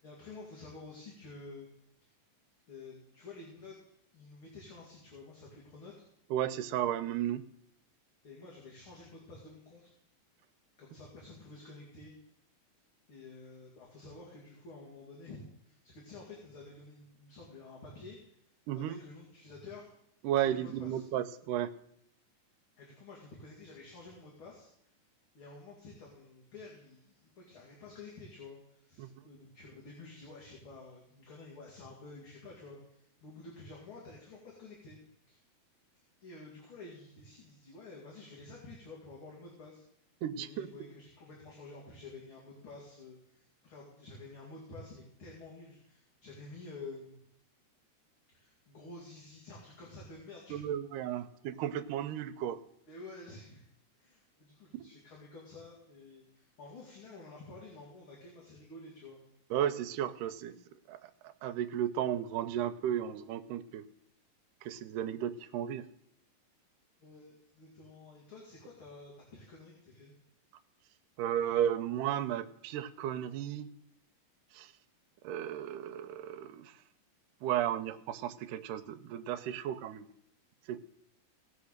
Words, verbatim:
Et après, moi, il faut savoir aussi que, euh, tu vois, les notes, ils nous mettaient sur un site, tu vois, moi, ça s'appelait Pronote. Ouais, c'est ça, ouais, même nous. Et moi, j'avais changé le mot de passe de mon compte. Comme ça, personne ne pouvait se connecter. Et euh, alors, il faut savoir que du coup, à un moment donné, parce que tu sais, en fait, ils nous avaient donné, il me semble, un papier mm-hmm. avec le nom d'utilisateur. Ouais, il dit le mot de passe, ouais. Et du coup, moi, je m'étais connecté, j'avais changé mon mot de passe. Et à un moment, tu sais, t'as mon père, il n'arrivait pas à se connecter, tu vois. Mm-hmm. Donc, euh, au début, je dis, ouais, je sais pas, une connerie, ouais, c'est un bug, je sais pas, tu vois. Mais au bout de plusieurs mois, t'arrives toujours pas à te connecter. Et euh, du coup, là, il décide, il se dit, ouais, vas-y, je vais les appeler, tu vois, pour avoir le mot de passe. Et vous voyez que j'ai complètement changé. En plus, j'avais mis un mot de passe, euh, frère, j'avais mis un mot de passe, mais tellement nul. J'avais mis euh, gros zizi, un truc comme ça de merde. Ouais, ouais, hein, c'est complètement nul, quoi. Et ouais, et du coup, je me suis fait cramer comme ça. Et en gros, au final, on en a reparlé, mais en gros, on a quand même assez rigolé, tu vois. Ouais, c'est sûr, tu vois, c'est... avec le temps, on grandit un peu et on se rend compte que, que c'est des anecdotes qui font rire. Exactement. Et toi, c'est quoi ta, ta pire connerie que t'as fait? euh, Moi, ma pire connerie... Euh... Ouais, en y repensant, c'était quelque chose d'assez chaud quand même.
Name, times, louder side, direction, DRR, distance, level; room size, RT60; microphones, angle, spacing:
voice 1, 0.0-1.7 2.0-2.1 2.7-3.8 4.1-5.9 8.2-9.8 10.8-12.1 13.1-18.2 18.7-19.9 20.4-21.0 22.7-24.7 25.3-35.0 35.3-35.4 36.2-39.8 40.4-47.2 48.3-50.6 52.9-53.7 54.0-59.2 67.0-70.1, left 3 dB, 40° left, -5 dB, 3.0 m, -50 dB
voice 2, 6.3-7.4 18.7-19.0 20.2-21.7 29.0-29.1 40.2-40.7 50.5-52.6 59.5-60.6 60.9-63.8 64.6-65.9 71.2-73.7 74.5-74.7 75.2-76.8 77.4-80.1 80.7-80.8, right 10 dB, 80° right, 10 dB, 2.1 m, -34 dB
17.5 x 5.8 x 6.5 m, 0.73 s
omnidirectional pair, 4.0 m